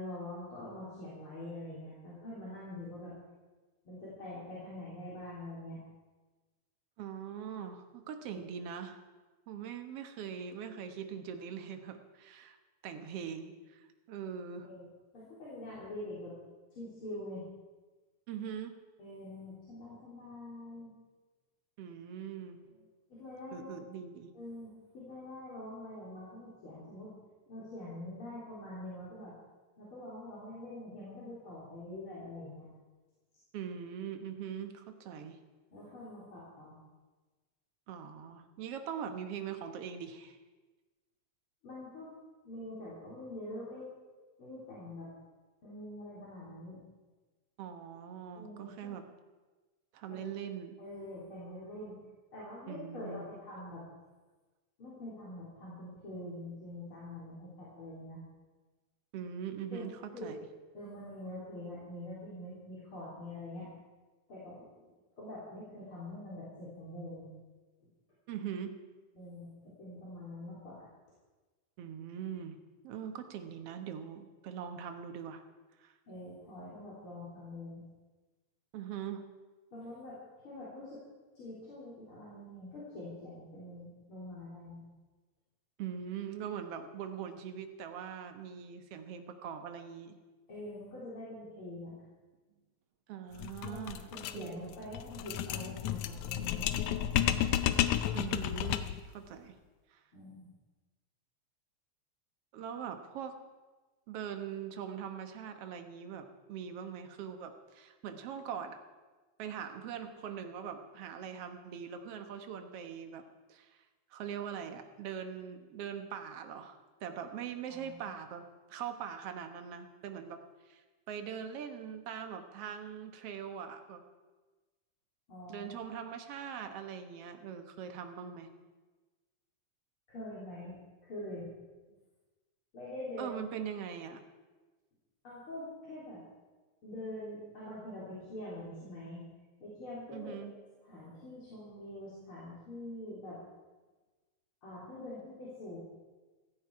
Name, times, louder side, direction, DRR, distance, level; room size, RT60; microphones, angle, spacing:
voice 1, 0.0-3.1 3.8-5.8 8.2-8.7 14.6-14.9 15.1-16.4 16.7-17.5 19.0-20.9 23.1-23.8 24.3-27.1 27.5-29.3 29.8-32.7 35.1-35.2 35.7-36.8 41.6-42.1 42.4-43.9 44.4-45.1 45.6-46.8 48.4-48.9 50.1-50.2 50.8-52.0 52.3-53.8 54.8-58.2 59.7-59.9 60.1-60.3 60.7-63.7 64.3-64.7 65.2-67.3 69.2-70.8 76.1-77.8 79.7-80.2 80.4-81.0 81.3-84.8 90.5-91.9 93.6-97.3 100.1-100.5 117.7-118.2 125.3-125.9 130.1-130.8 131.0-131.5 132.7-133.4 135.2-136.2 136.8-139.2 139.6-140.5 140.9-143.4 144.6-145.8, left 1 dB, 45° left, -8 dB, 4.3 m, -45 dB
voice 2, 7.0-9.0 9.5-12.6 12.8-14.7 18.3-18.8 21.8-22.6 23.5-24.3 33.5-35.4 37.9-40.4 47.6-49.0 49.9-50.8 52.7-53.3 59.1-60.4 68.3-68.8 71.8-75.4 75.8-76.0 78.7-79.3 85.8-90.2 93.1-94.1 94.3-94.8 98.1-98.8 99.1-99.6 99.9-100.0 102.5-103.4 104.1-108.8 109.4-113.8 114.1-124.0 125.5-128.5 133.2-134.2 140.1-140.6, right 8 dB, 60° right, 7 dB, 2.0 m, -42 dB
sound 1, 93.4-99.1, left 11 dB, 80° left, 2.1 m, -32 dB
16.0 x 15.5 x 4.7 m, 1.3 s
omnidirectional pair, 3.3 m